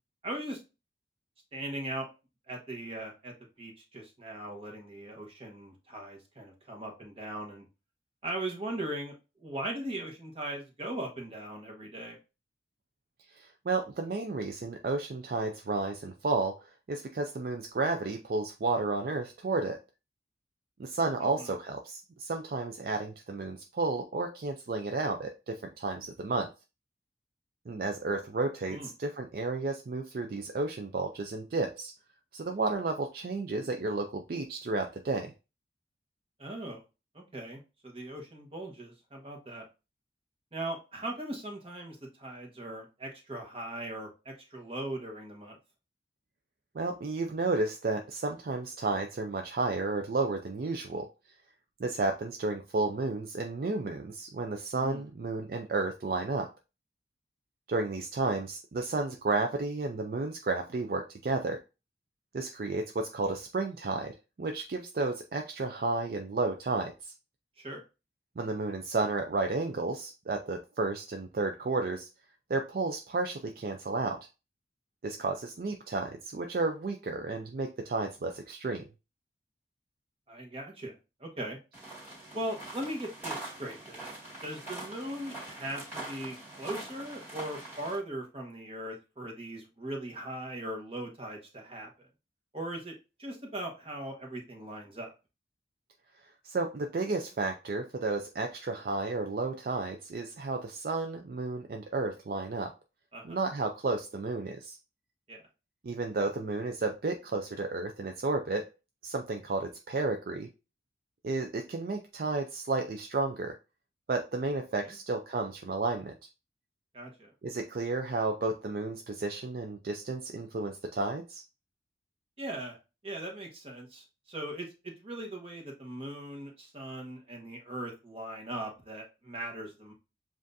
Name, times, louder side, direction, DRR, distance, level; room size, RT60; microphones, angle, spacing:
voice 1, 0.2-0.6 1.5-2.1 2.5-7.6 8.2-12.2 21.4-21.5 28.7-28.9 36.4-36.8 37.1-39.6 40.5-45.6 54.7-55.0 67.6-67.8 80.3-81.6 82.3-84.1 84.4-92.1 92.5-95.1 103.1-103.4 105.3-105.4 114.8-115.0 116.9-117.3 122.4-122.8 123.0-129.9, right 1 dB, 30° right, 1 dB, 1.1 m, -39 dB
voice 2, 13.3-19.8 20.8-26.5 27.7-31.9 32.3-35.3 46.7-51.1 51.8-56.5 57.7-61.6 62.3-67.1 68.4-72.1 72.5-74.2 75.0-78.9 96.4-102.7 103.2-104.8 105.8-108.7 109.0-110.5 111.2-113.6 114.1-116.1 117.4-121.4, right 3 dB, 55° right, 5 dB, 0.4 m, -32 dB
sound 1, 81.7-87.9, right 2 dB, 10° right, 2.1 m, -43 dB
7.4 x 2.5 x 2.6 m, 0.29 s
head